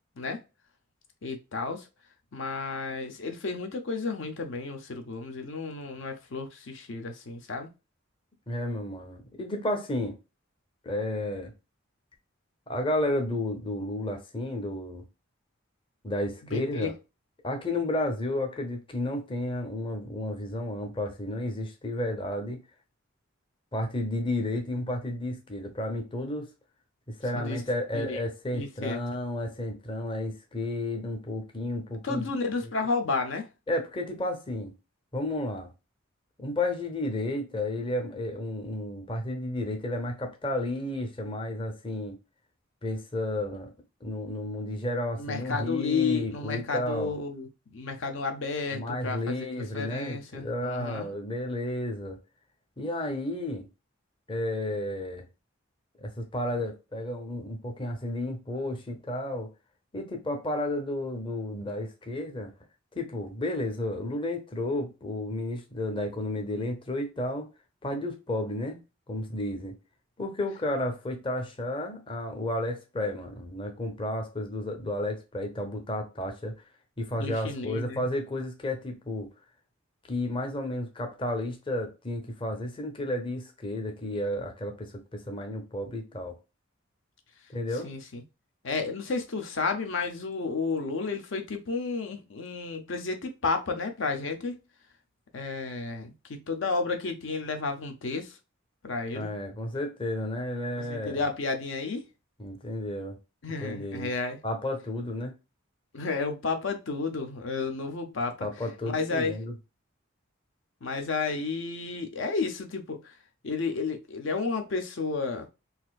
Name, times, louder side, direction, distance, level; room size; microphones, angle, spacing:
voice 1, 1.2-1.9 2.3-7.7 16.5-16.9 27.3-27.6 27.9-29.0 32.0-33.5 45.2-49.5 49.7-51.1 77.2-78.1 87.8-88.2 88.6-94.6 95.3-98.4 98.8-99.3 100.8-102.0 103.4-104.4 105.9-108.5 108.8-109.3 110.8-113.2 113.4-115.5, left 4 dB, 70° left, 0.7 m, -32 dB
voice 2, 8.5-10.2 10.8-11.5 12.7-15.0 16.0-16.9 17.4-22.6 23.7-26.5 27.1-32.3 33.7-34.7 35.1-35.7 36.4-42.2 42.8-43.7 44.0-47.2 48.7-52.2 52.8-53.7 54.3-55.3 56.0-59.5 59.9-62.5 62.9-67.5 67.8-68.8 69.1-69.7 70.2-76.6 77.0-79.3 80.1-86.4 87.5-87.9 99.1-101.2 102.4-103.2 103.6-104.1 104.4-105.3 108.4-109.5, left 1 dB, 25° left, 0.7 m, -32 dB
4.1 x 2.5 x 2.3 m
head